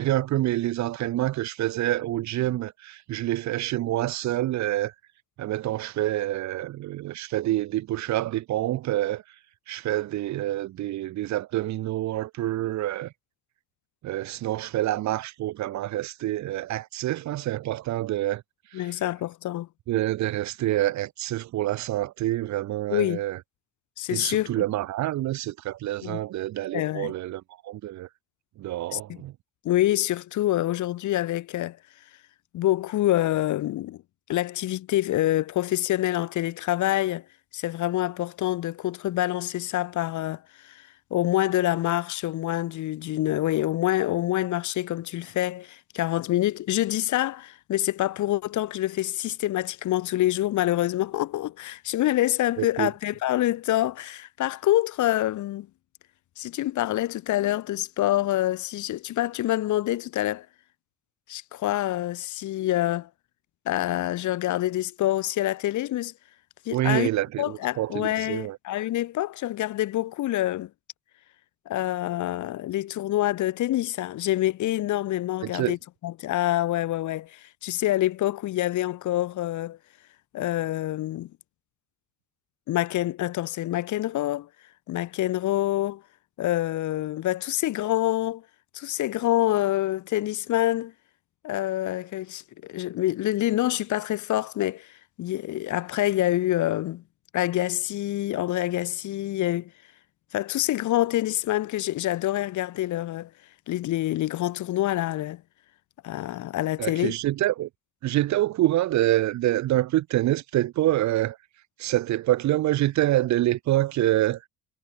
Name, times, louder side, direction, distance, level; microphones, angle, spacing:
voice 1, 0.0-4.9 5.4-9.2 9.7-13.1 14.0-18.4 19.9-23.4 24.1-28.1 28.6-29.3 52.6-52.9 66.7-68.6 75.4-75.8 106.8-107.7 108.0-111.4 111.8-114.4, right 15 dB, 50° right, 0.5 m, -26 dB
voice 2, 18.7-19.7 22.9-23.2 24.0-24.6 26.0-26.2 26.7-27.1 28.9-29.0 29.6-31.8 32.5-34.0 34.3-37.2 37.5-55.7 56.4-60.5 61.3-63.1 63.7-66.1 66.7-67.1 67.4-70.7 71.7-75.8 76.0-79.8 80.3-81.3 82.7-84.5 84.9-86.0 86.4-88.4 88.7-90.9 91.4-94.9 95.2-97.0 97.3-99.7 100.3-103.3 103.7-105.4 106.0-107.1, left 14 dB, 55° left, 0.7 m, -26 dB
cardioid pair, 110°, 36 cm